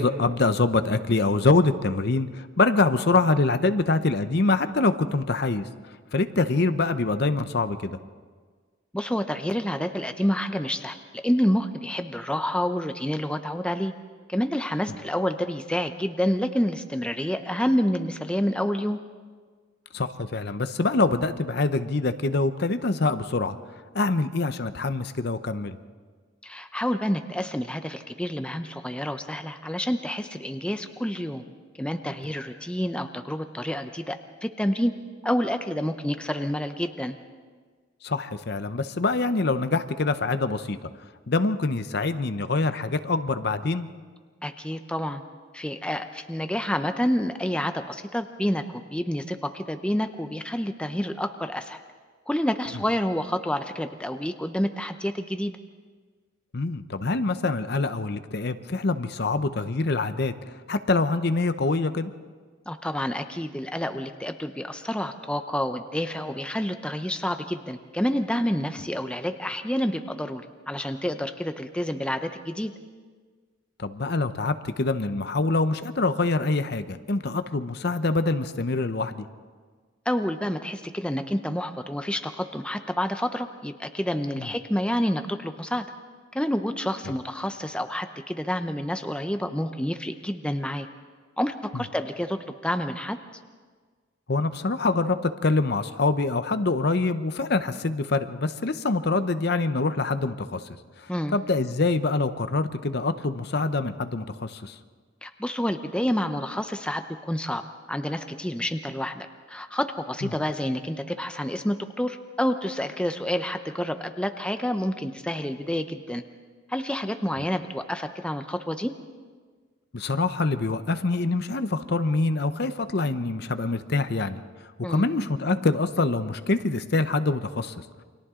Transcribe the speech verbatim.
أبدأ أضبط أكلي أو أزود التمرين برجع بسرعة للعادات بتاعتي القديمة حتى لو كنت متحيز. فليه التغيير بقى بيبقى دايما صعب كده؟ بُص، هو تغيير العادات القديمة حاجة مش سهلة، لإن المُخ بيحب الراحة والروتين اللي هو اتعوّد عليه، كمان الحماس في الأول ده بيساعد جدًا، لكن الاستمرارية أهم من المثالية من أول يوم. صح فعلا، بس بقى لو بدأت بعادة جديدة كده وابتديت أزهق بسرعة أعمل إيه عشان أتحمس كده وأكمل؟ حاول بقى إنك تقسّم الهدف الكبير لمهام صغيرة وسهلة علشان تحس بإنجاز كل يوم، كمان تغيير الروتين أو تجربة طريقة جديدة في التمرين أو الأكل ده ممكن يكسر الملل جدًا. صح فعلا، بس بقى يعني لو نجحت كده في عادة بسيطة ده ممكن يساعدني إني أغير حاجات أكبر بعدين؟ أكيد طبعًا، في أ في النجاح عامةً أي عادة بسيطة بينك وبيبني ثقة كده بينك وبيخلّي التغيير الأكبر أسهل، كل نجاح صغير هو خطوة على فكرة بتقويك قدّام التحديات الجديدة. امم طب هل مثلا القلق أو الاكتئاب فعلا بيصعبوا تغيير العادات حتى لو عندي نية قوية كده؟ آه طبعًا أكيد القلق والاكتئاب دول بيأثّروا على الطاقة والدافع وبيخلّوا التغيير صعب جدًا، كمان الدعم النفسي أو العلاج أحيانًا بيبقى ضروري علشان تقدر كده تلتزم بالعادات الجديدة. طب بقى لو تعبت كده من المحاولة ومش قادر أغير أي حاجة إمتى أطلب مساعدة بدل ما أستمر لوحدي؟ أول بقى ما تحس كده إنك أنت مُحبَط وما فيش تقدُّم حتى بعد فترة، يبقى كده من مم. الحكمة يعني إنك تطلب مساعدة. كمان وجود شخص متخصص أو حد كده دعم من ناس قريّبة ممكن يفرق جدًا معاك. عمرك فكّرت مم. قبل كده تطلب دعم من حد؟ هو أنا بصراحة جربت أتكلم مع أصحابي أو حد قريب وفعلا حسيت بفرق، بس لسه متردد يعني إن أروح لحد متخصص. إمم. فأبدأ إزاي بقى لو قررت كده أطلب مساعدة من حد متخصص؟ بُص، هو البداية مع متخصص ساعات بتكون صعبة عند ناس كتير مش أنت لوحدك. خطوة بسيطة مم. بقى زي إنك أنت تبحث عن اسم الدكتور أو تسأل كده سؤال حد جرّب قبلك حاجة ممكن تسهّل البداية جدًا. هل في حاجات معيّنة بتوقّفك كده عن الخطوة دي؟ بصراحة اللي بيوقفني إني مش عارف أختار مين أو خايف أطلع إني مش هبقى مرتاح يعني، إمم. وكمان مش متأكد أصلا لو مشكلتي تستاهل حد متخصص.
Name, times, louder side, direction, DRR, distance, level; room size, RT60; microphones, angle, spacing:
voice 1, 0.0-5.6 6.1-8.0 19.9-23.6 23.9-25.8 38.0-40.8 41.3-43.9 56.5-60.3 60.7-62.1 73.8-79.3 84.4-84.5 87.1-87.2 91.7-91.8 94.3-100.6 101.3-104.8 110.2-110.3 119.9-124.4 124.9-127.7, left 3 dB, 55° left, 11 dB, 0.7 m, -25 dB
voice 2, 8.9-11.0 11.2-13.9 14.3-19.0 26.4-31.4 31.8-34.9 35.2-37.2 44.4-45.2 45.5-51.8 52.3-55.5 62.7-72.7 80.1-85.8 86.3-90.9 91.4-93.2 101.1-101.3 105.2-107.6 107.9-116.2 116.7-118.9 124.8-125.1, equal, 5° left, 7 dB, 0.7 m, -28 dB
29.0 x 24.5 x 3.8 m, 1.5 s
head